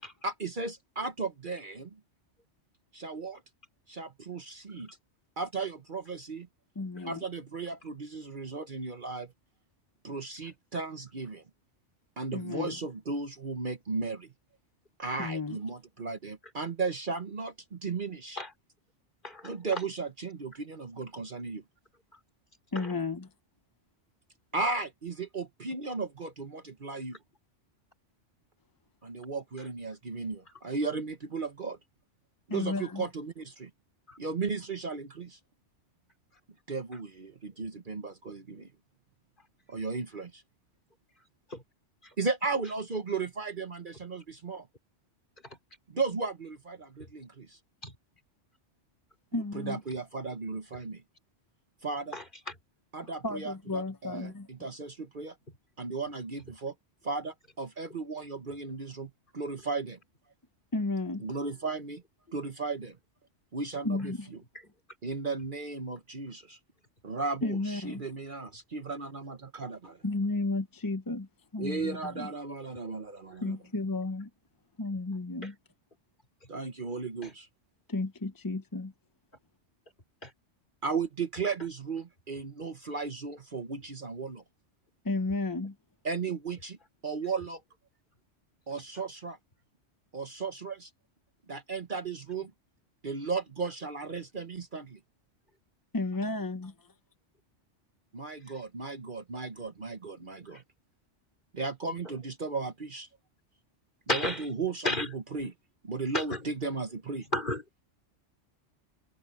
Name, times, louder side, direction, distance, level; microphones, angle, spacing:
voice 1, 0.2-2.0 2.9-3.4 3.9-4.9 5.4-6.5 7.0-9.3 10.0-11.4 12.2-14.3 15.0-18.4 19.4-21.6 24.5-27.2 29.0-31.8 32.5-33.7 34.2-35.4 36.7-38.7 39.7-40.4 42.2-44.7 45.9-47.6 49.5-51.0 51.8-52.2 52.9-55.4 55.8-56.7 57.0-60.0 61.2-62.0 62.3-63.0 63.5-64.1 65.0-66.6 67.0-70.0 71.6-73.6 76.5-77.5 80.8-84.4 86.0-86.8 87.0-87.6 88.7-89.4 90.1-90.9 91.5-92.5 93.0-95.0 98.1-100.6 101.5-103.1 104.1-105.5 105.8-107.3, right 4 dB, 45° right, 1.2 m, -35 dB
voice 2, 6.8-7.2 12.3-12.8 15.2-15.6 22.7-23.3 32.5-33.0 49.3-49.8 53.0-54.5 60.7-61.2 63.8-64.3 67.4-68.0 70.0-72.3 73.4-74.3 74.8-75.5 77.9-78.9 85.0-85.7 95.9-96.7, left 3 dB, 20° left, 0.6 m, -33 dB
voice 3, 52.1-52.5 75.4-75.5 77.2-77.3 80.2-80.3 98.5-98.6 100.5-100.6 104.1-104.5 104.8-105.1 106.1-106.5 107.3-107.6, left 1 dB, 45° left, 4.9 m, -34 dB
omnidirectional pair, 1.2 m